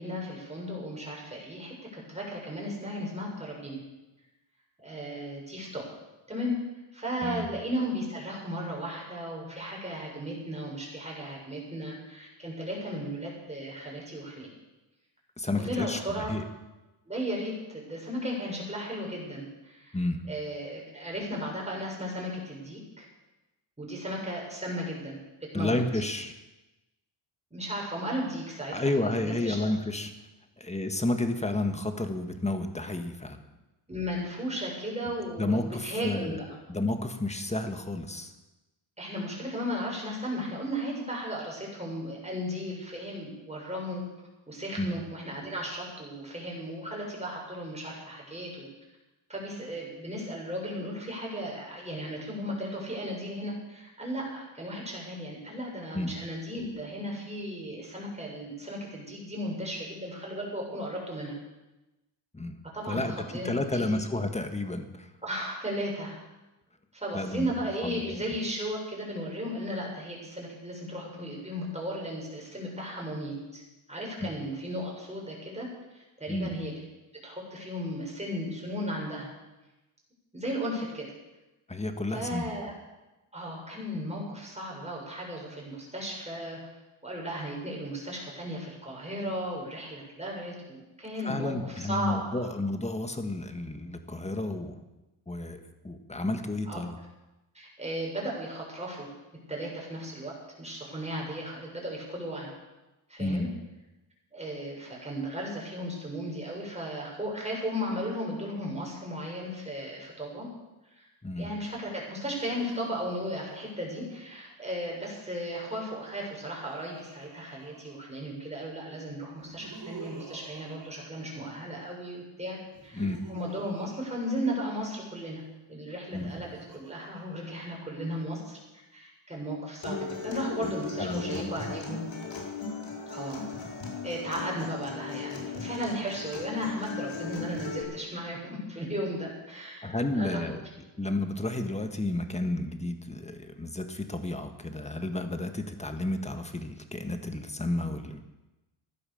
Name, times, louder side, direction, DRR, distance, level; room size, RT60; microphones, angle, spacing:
voice 1, 0.0-3.8 4.8-5.8 6.3-6.6 6.9-14.5 15.5-16.3 17.1-20.0 20.3-23.1 23.8-25.2 25.5-25.8 27.5-29.7 33.9-36.6 39.0-44.0 44.5-48.7 49.3-61.3 62.7-64.0 65.2-66.2 66.9-73.6 73.9-75.7 75.9-76.7 77.2-79.3 80.3-81.1 82.1-82.7 83.3-86.6 87.0-92.5 96.7-96.8 97.5-99.1 99.5-102.5 103.1-103.5 104.3-110.5 110.9-111.1 111.4-122.6 122.8-125.4 125.7-128.6 128.9-132.1 133.1-133.4 134.0-139.9 140.1-140.4, equal, 15° right, -2 dB, 7.0 m, -35 dB
voice 2, 15.4-16.4 19.9-20.2 25.5-26.3 28.7-30.1 30.6-33.4 35.4-36.4 36.7-38.3 44.8-44.9 55.9-56.1 62.3-62.6 62.9-63.1 63.4-65.1 67.1-67.5 67.8-68.2 74.2-74.3 76.3-76.5 81.7-82.5 91.2-94.8 95.3-97.0 103.2-103.5 111.2-111.5 122.9-123.2 126.1-126.3 131.0-131.8 139.8-140.6 141.0-148.2, left 2 dB, 15° left, 7 dB, 1.7 m, -31 dB
Laughter, 112.2-114.7 116.1-118.4 119.3-121.8 122.7-125.1 125.9-127.9, right 4 dB, 45° right, 5.5 m, -48 dB
Acoustic guitar, 129.8-137.8, left 4 dB, 65° left, 4.1 m, -37 dB
15.5 x 11.5 x 7.2 m, 1.0 s
cardioid pair, 100°, 49 cm